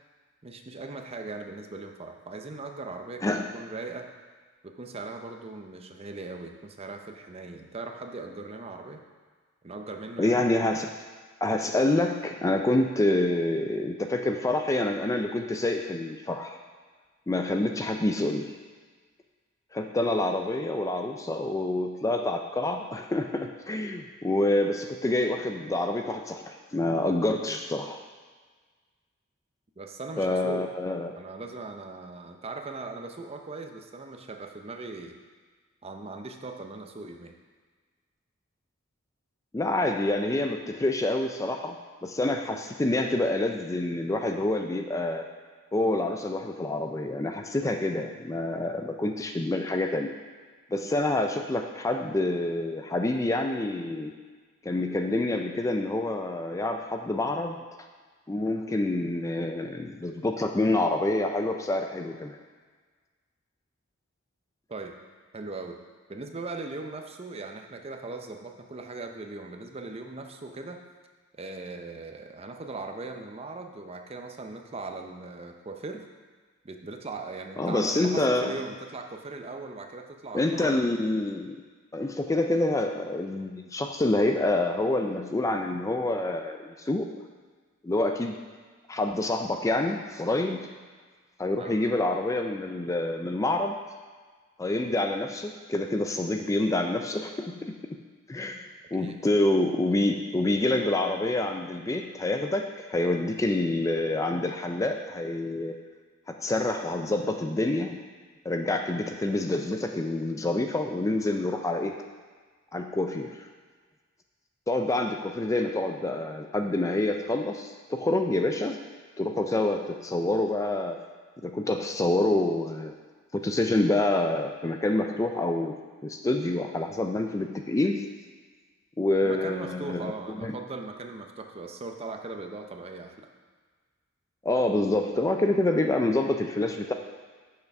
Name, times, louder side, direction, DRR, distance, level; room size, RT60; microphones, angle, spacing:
voice 1, 0.4-4.1 4.6-9.0 9.6-10.4 29.8-30.7 31.2-35.1 35.8-37.4 64.7-64.9 65.3-65.8 66.1-70.8 71.4-76.0 76.6-80.8 91.6-91.8 99.0-99.2 129.2-133.3, right 3 dB, 30° right, 4 dB, 0.6 m, -39 dB
voice 2, 10.2-10.9 11.4-16.6 17.3-18.6 19.7-28.0 30.2-31.1 39.5-41.8 42.0-45.3 45.7-50.1 50.7-54.1 54.6-57.6 58.3-62.4 77.6-78.6 80.3-81.6 81.9-87.1 87.8-88.4 88.9-90.7 91.4-93.8 94.6-98.0 98.3-98.6 98.9-105.8 106.3-108.0 108.4-111.9 112.7-113.5 114.7-118.8 119.2-121.0 121.4-123.0 123.3-125.8 126.0-128.1 129.0-130.5 134.4-136.9, left 2 dB, 15° left, 4 dB, 0.4 m, -27 dB
6.7 x 5.7 x 5.8 m, 1.5 s
head